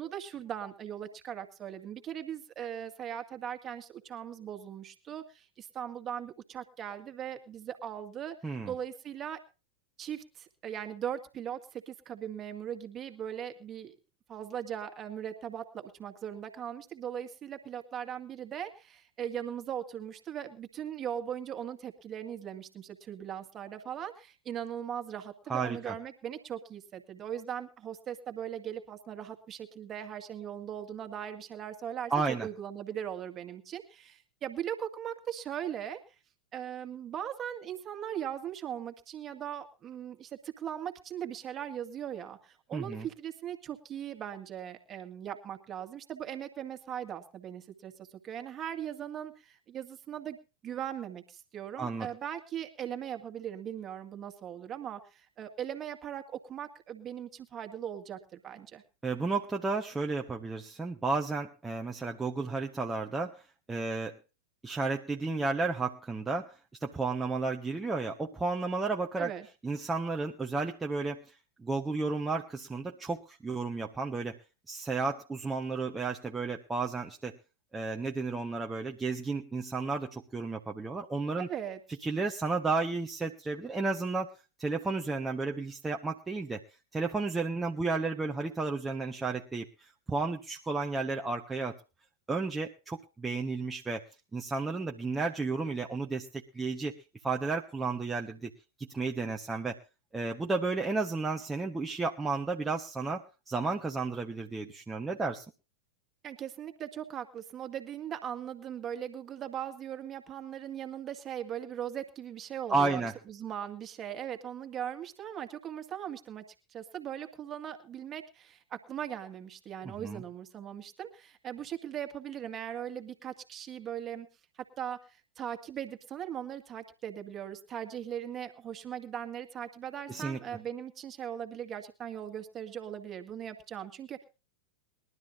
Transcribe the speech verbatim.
Bunu da şuradan yola çıkarak söyledim. Bir kere biz, eee, seyahat ederken, işte, uçağımız bozulmuştu. İstanbul'dan bir uçak geldi ve bizi aldı. Hımm. Dolayısıyla çift, eee, yani dört pilot, sekiz kabin memuru gibi böyle bir fazlaca, eee, mürettebatla uçmak zorunda kalmıştık. Dolayısıyla pilotlardan biri de, eee, yanımıza oturmuştu ve bütün yol boyunca onun tepkilerini izlemiştim, işte, türbülanslarda falan. İnanılmaz rahattı ve onu Harika. görmek beni çok iyi hissettirdi. O yüzden hostes de böyle gelip aslında rahat bir şekilde her şeyin yolunda olduğuna dair bir şeyler söylerse çok Aynen. uygulanabilir olur benim için. Ya, blog okumak da şöyle, emm, bazen insanlar yazmış olmak için ya da, ımm, işte, tıklanmak için de bir şeyler yazıyor ya, Hı onun hı. filtresini çok iyi bence, emm, yapmak lazım. İşte, bu emek ve mesai de aslında beni strese sokuyor. Yani her yazanın yazısına da güvenmemek istiyorum. Eee, Anladım. belki eleme yapabilirim, bilmiyorum bu nasıl olur ama, eee, eleme yaparak okumak, eee, benim için faydalı olacaktır bence. Eee, bu noktada şöyle yapabilirsin. Bazen, eee, mesela Google Haritalar'da, eee, işaretlediğin yerler hakkında, işte, puanlamalar giriliyor ya, o puanlamalara bakarak Evet. insanların özellikle, böyle, Google yorumlar kısmında çok yorum yapan, böyle, seyahat uzmanları veya, işte, böyle, bazen, işte, eee, ne denir onlara, böyle, gezgin insanlar da çok yorum yapabiliyorlar. Onların Evet. fikirleri sana daha iyi hissettirebilir. En azından telefon üzerinden, böyle, bir liste yapmak değil de telefon üzerinden bu yerleri, böyle, haritalar üzerinden işaretleyip puanı düşük olan yerleri arkaya atıp önce çok beğenilmiş ve insanların da binlerce yorum ile onu destekleyici ifadeler kullandığı yerlerde gitmeyi denesen ve, eee, bu da, böyle, en azından senin bu işi yapmanda biraz sana zaman kazandırabilir diye düşünüyorum. Ne dersin? Ya, kesinlikle çok haklısın. O dediğini de anladım. Böyle, Google'da bazı yorum yapanların yanında şey, böyle bir rozet gibi bir şey oluyor, Aynen. işte, uzman bir şey. Evet, onu görmüştüm ama çok umursamamıştım açıkçası. Böyle kullanabilmek aklıma gelmemişti, Hı yani, o yüzden hı. umursamamıştım. Eee, bu şekilde yapabilirim. Eğer öyle birkaç kişiyi, böyle, hatta takip edip sanırım onları takip de edebiliyoruz. Tercihlerini, hoşuma gidenleri takip edersem, eee, Kesinlikle. benim için şey olabilir, gerçekten yol gösterici olabilir. Bunu yapacağım. Çünkü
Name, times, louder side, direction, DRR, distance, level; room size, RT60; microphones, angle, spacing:
voice 1, 0.0-8.4 8.7-9.4 10.0-13.9 14.3-32.1 32.4-36.0 36.5-47.9 48.2-50.4 50.6-58.8 69.2-69.5 81.4-81.8 106.2-116.4 116.7-124.3 124.6-134.2, right 9 dB, 30° right, 6 dB, 2.0 m, -39 dB
voice 2, 25.5-25.9 32.1-32.5 42.7-43.1 51.8-52.1 59.0-64.2 64.6-69.3 69.6-74.4 74.7-77.4 77.7-81.5 82.0-84.3 84.6-86.6 86.9-91.8 92.3-94.0 94.3-97.0 97.2-98.5 98.8-99.8 100.1-105.4 112.7-113.1 119.8-120.2 130.1-130.4, right 3 dB, 10° right, 2 dB, 1.1 m, -32 dB
21.5 x 12.5 x 2.6 m, 0.30 s
figure-of-eight pair, 90°, 0 cm